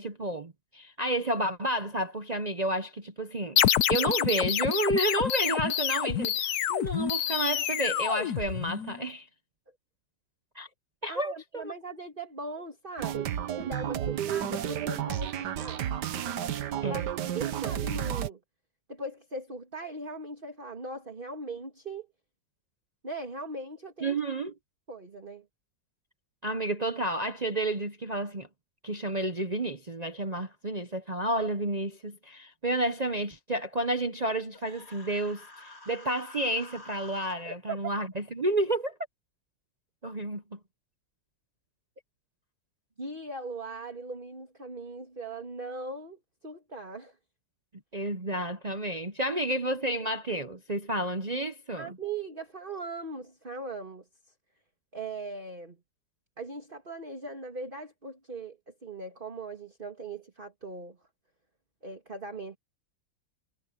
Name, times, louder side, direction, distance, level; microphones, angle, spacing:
voice 1, 0.0-3.6 3.9-9.3 10.5-10.7 11.0-11.7 16.8-17.0 24.0-24.5 26.4-28.5 28.8-39.0 40.0-40.6 47.9-52.0, right 1 dB, 50° right, 0.5 m, -31 dB
sound 1, 3.6-9.0, left 10 dB, 60° left, 1.2 m, -28 dB
voice 2, 11.1-13.3 13.6-15.8 16.1-16.4 16.9-17.0 17.3-18.4 18.9-22.1 23.0-24.2 24.9-25.5 37.4-37.8 43.0-46.2 46.4-47.1 51.8-54.0 54.9-55.8 56.4-61.0 61.8-62.6, right 2 dB, 25° right, 2.8 m, -39 dB
sound 2, 13.0-18.3, right 10 dB, 65° right, 1.5 m, -32 dB
Human voice, 34.5-37.3, left 2 dB, 35° left, 3.8 m, -48 dB
omnidirectional pair, 2.1 m